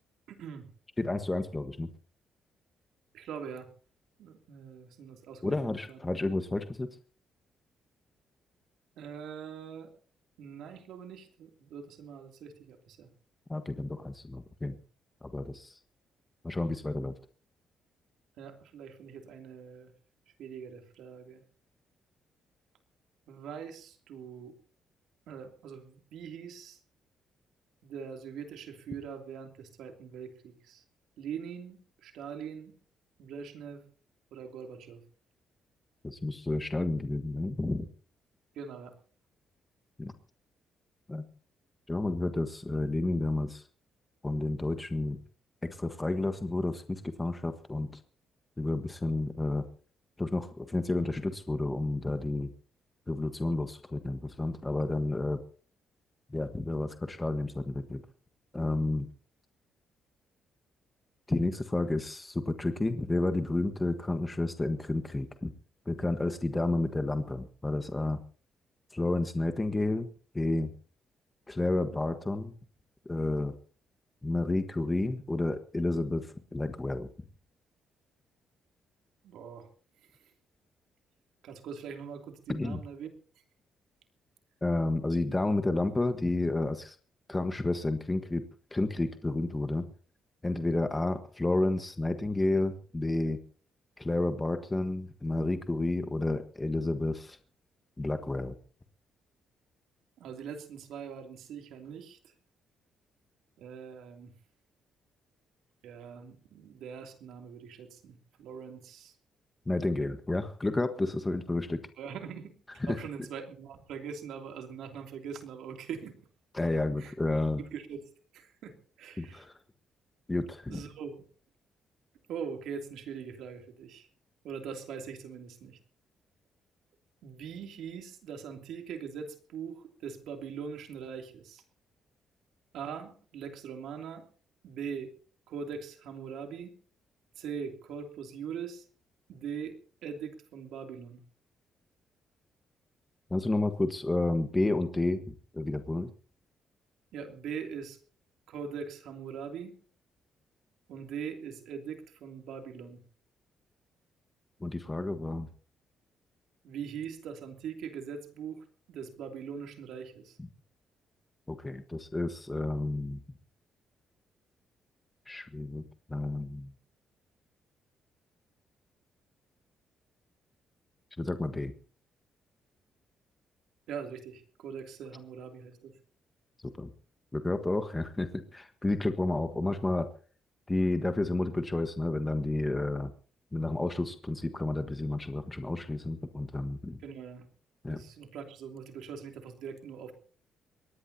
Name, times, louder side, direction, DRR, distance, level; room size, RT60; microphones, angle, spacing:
voice 1, 0.3-0.7 3.1-3.7 4.2-6.0 9.0-9.9 10.4-13.1 18.4-19.9 20.4-21.4 23.3-24.6 25.3-26.8 27.8-30.8 31.2-32.7 33.2-33.8 34.3-35.0 38.5-38.9 79.2-79.7 80.0-80.3 81.4-83.1 100.2-102.3 103.6-104.3 105.8-109.2 112.0-112.5 112.9-116.1 117.0-117.1 117.6-118.0 118.3-119.5 120.7-121.2 122.3-124.1 124.4-125.8 127.2-131.6 132.7-134.2 134.6-135.1 135.5-136.7 137.4-138.9 139.3-141.2 147.1-148.0 148.5-149.7 150.9-153.0 156.6-160.4 173.9-175.9 187.0-187.5 187.9-190.1, right 7 dB, 80° right, 4 dB, 2.9 m, -42 dB
voice 2, 1.0-1.9 5.4-6.9 13.5-14.7 15.2-15.8 16.4-17.1 36.0-37.9 40.0-40.1 41.1-41.3 41.9-43.7 44.2-45.2 45.6-47.9 48.6-49.6 50.2-52.5 53.1-55.4 56.3-58.0 58.5-59.1 61.3-65.5 65.8-68.2 68.9-70.1 70.3-70.7 71.5-72.5 73.0-73.5 74.2-77.1 82.5-82.8 84.6-87.0 87.3-88.4 88.7-89.8 90.4-93.4 94.0-97.4 98.0-98.5 109.7-111.8 112.8-113.0 116.5-117.6 119.2-119.6 120.3-120.8 143.3-146.1 154.6-155.5 161.5-163.2 165.3-166.7 171.2-171.7 176.8-176.9 177.3-180.1 180.7-183.1 183.5-187.0 187.8-188.0, left 2 dB, 15° left, 8 dB, 1.4 m, -31 dB
23.0 x 18.5 x 2.8 m, 0.42 s
cardioid pair, 90°, 0 cm